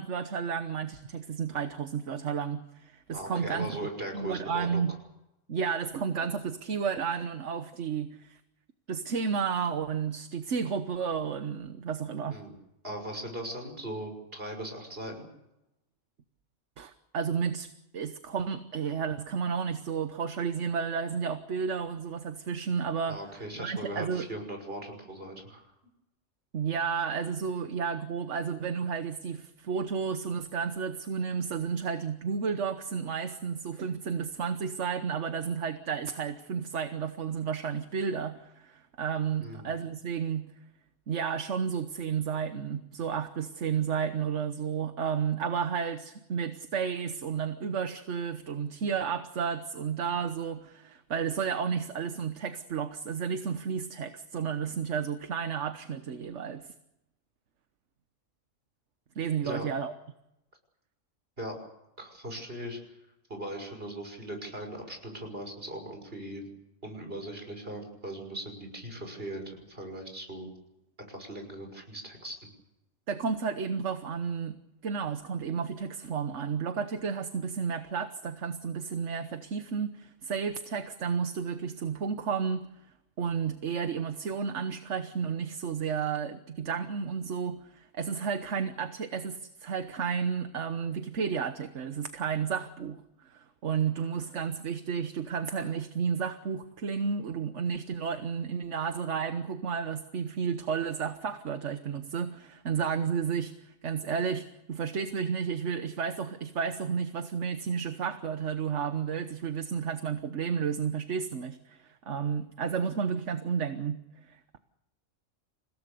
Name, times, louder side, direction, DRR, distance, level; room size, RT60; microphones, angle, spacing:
voice 1, 0.0-5.0 5.5-8.4 8.9-12.4 16.8-17.7 17.9-24.2 26.5-40.5 41.1-56.7 59.1-59.9 73.1-74.6 74.8-82.7 83.2-114.6, right 6 dB, 65° right, 9 dB, 1.4 m, -32 dB
voice 2, 3.1-4.8 12.3-12.6 12.8-15.3 23.1-25.7 39.4-39.7 59.4-59.7 61.4-61.5 62.0-62.8 63.3-66.4 66.8-70.5 71.1-72.4, right 1 dB, 45° right, 4 dB, 6.6 m, -39 dB
29.0 x 17.5 x 6.9 m, 0.90 s
omnidirectional pair, 1.3 m